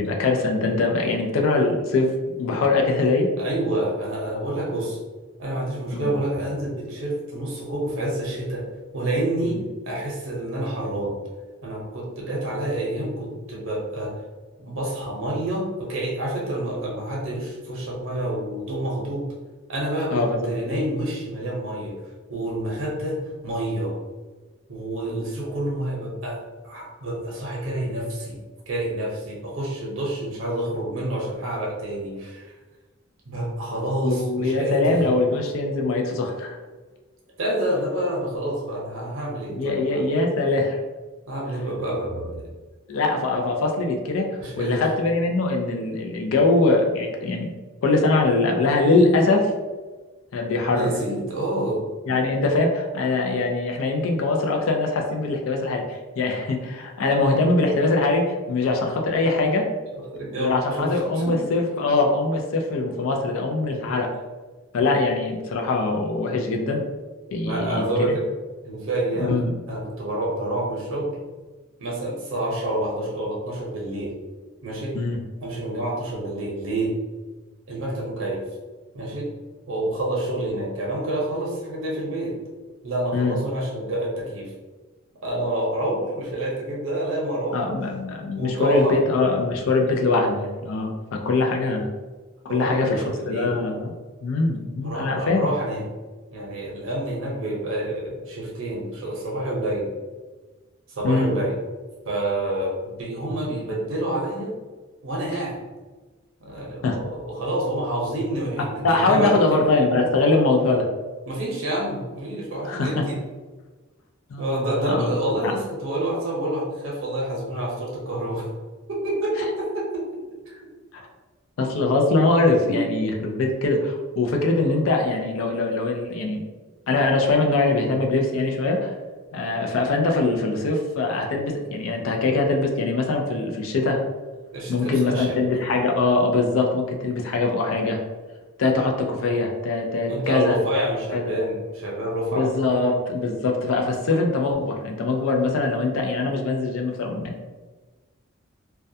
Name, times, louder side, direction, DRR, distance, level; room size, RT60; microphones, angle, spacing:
voice 1, 0.0-3.3 5.9-6.1 9.4-9.6 20.1-20.4 34.0-36.6 39.5-40.8 42.9-47.5 47.8-49.5 50.3-50.9 52.1-59.7 60.4-64.1 64.7-66.9 67.3-67.8 69.2-69.5 74.9-75.2 83.1-83.4 87.5-91.9 92.4-93.9 94.2-95.5 101.0-101.3 106.8-107.0 108.6-110.8 112.7-113.0 114.3-115.1 115.4-115.5 120.9-121.1 121.6-126.5 126.9-128.9 129.3-134.0 134.7-138.0 138.6-140.9 141.1-141.4 142.3-147.5, left 3 dB, 80° left, 2 dB, 0.4 m, -22 dB
voice 2, 3.4-5.0 5.4-8.6 8.9-11.2 11.6-14.2 14.6-19.3 19.7-22.0 22.3-24.0 24.7-28.4 28.7-32.5 33.3-35.0 37.4-40.1 41.3-42.5 44.4-44.8 50.6-51.8 59.9-61.4 64.8-64.9 67.4-68.2 68.6-69.4 69.7-71.2 71.8-74.2 74.6-75.0 75.4-77.0 77.7-78.4 78.9-79.3 79.7-82.4 82.8-84.5 85.2-87.7 88.4-89.0 92.5-93.5 94.8-95.9 96.3-99.9 100.9-101.5 102.1-104.5 105.0-105.6 106.4-109.6 111.3-113.2 114.4-118.5 118.9-120.2 120.5-120.6 122.1-122.2 122.7-122.8 134.5-135.4 140.1-142.5, right 1 dB, 75° right, -3 dB, 0.6 m, -28 dB
2.2 x 2.2 x 2.6 m, 1.3 s
head